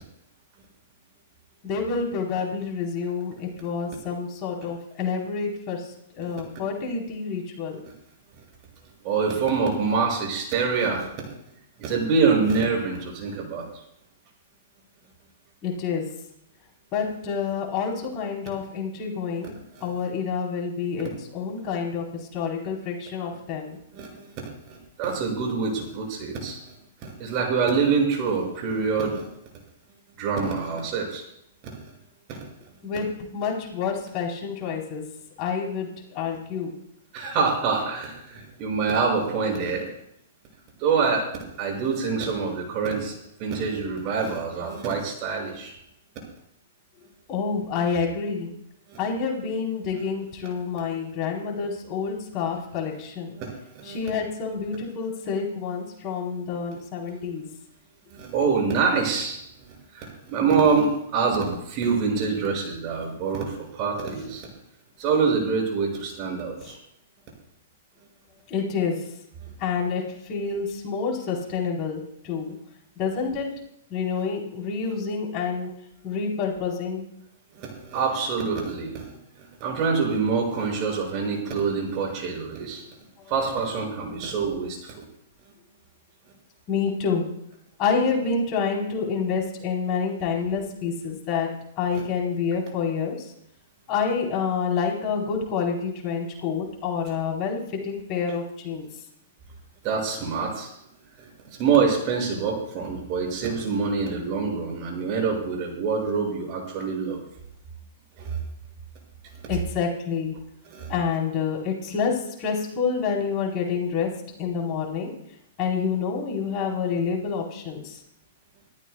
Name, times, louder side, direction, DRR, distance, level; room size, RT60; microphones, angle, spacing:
voice 1, 1.6-5.9 6.2-7.8 15.6-16.0 16.9-19.5 19.8-22.1 22.3-23.8 32.8-35.0 35.4-36.7 47.3-48.5 49.0-53.3 53.8-57.5 66.6-66.7 68.5-69.0 69.6-72.5 73.0-73.5 73.9-75.7 76.0-77.1 83.2-83.3 86.7-87.3 87.8-91.5 91.8-93.3 93.9-97.6 97.8-98.9 109.5-110.3 110.9-114.1 114.4-115.1 115.6-118.0, left 5 dB, 35° left, -1 dB, 4.4 m, -28 dB
voice 2, 9.0-11.4 11.8-13.7 19.8-19.9 23.9-26.7 27.0-29.3 30.2-31.2 31.6-31.8 32.3-32.4 37.1-39.8 40.8-45.7 48.9-49.0 53.4-54.0 58.1-59.4 59.9-64.5 65.0-66.8 69.4-69.5 77.5-79.1 79.6-82.8 83.3-85.0 91.9-92.0 99.8-100.7 101.2-107.2 108.2-108.4 110.7-110.9, right 5 dB, 40° right, 0 dB, 7.0 m, -26 dB
27.5 x 14.0 x 2.4 m, 0.74 s
hypercardioid pair, 125°, 0 cm